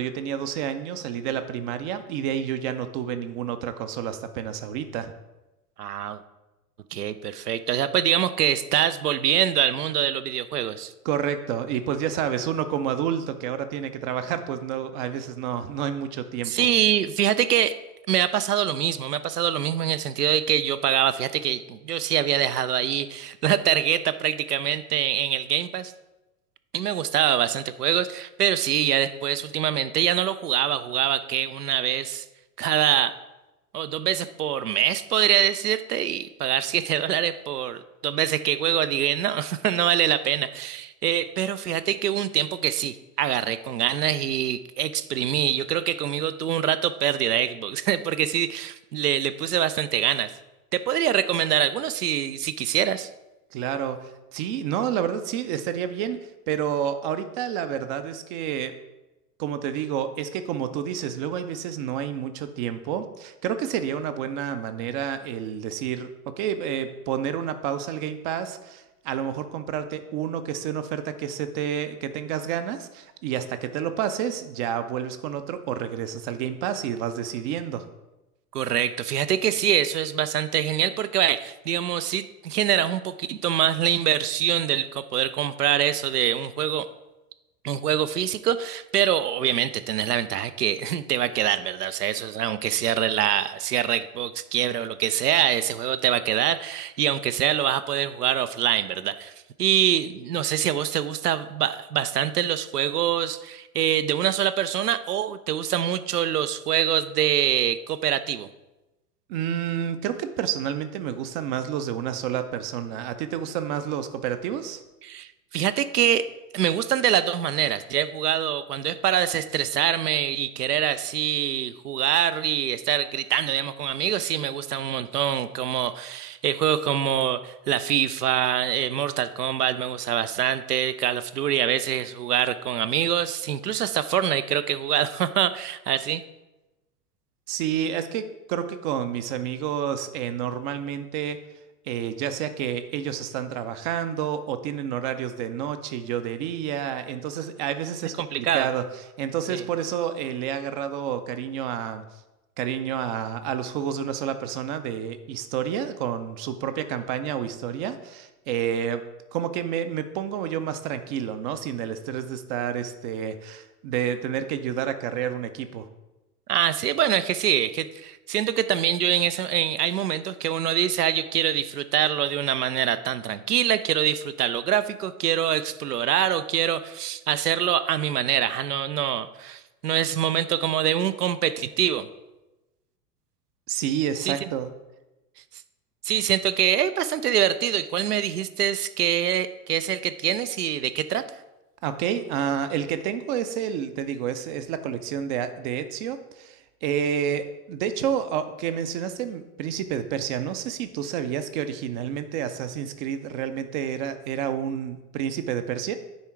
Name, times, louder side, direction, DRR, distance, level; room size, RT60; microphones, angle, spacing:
voice 1, 0.0-5.1 11.0-16.7 53.5-58.7 59.4-77.8 109.3-114.8 137.5-141.4 141.9-148.8 149.2-152.0 152.6-159.0 159.3-165.9 183.7-184.7 191.8-206.0, right 9 dB, 30° right, 11 dB, 0.5 m, -29 dB
voice 2, 5.8-6.2 6.9-10.9 16.5-17.8 18.1-25.9 26.7-32.2 32.6-33.1 33.7-50.3 50.7-53.1 78.5-86.9 87.6-99.3 99.6-108.5 115.0-116.2 116.5-136.2 148.2-148.7 149.5-149.6 166.5-182.1 184.2-184.5 186.0-191.2, right 10 dB, 75° right, 13 dB, 0.6 m, -24 dB
9.6 x 3.7 x 4.5 m, 1.0 s
figure-of-eight pair, 90°, 47 cm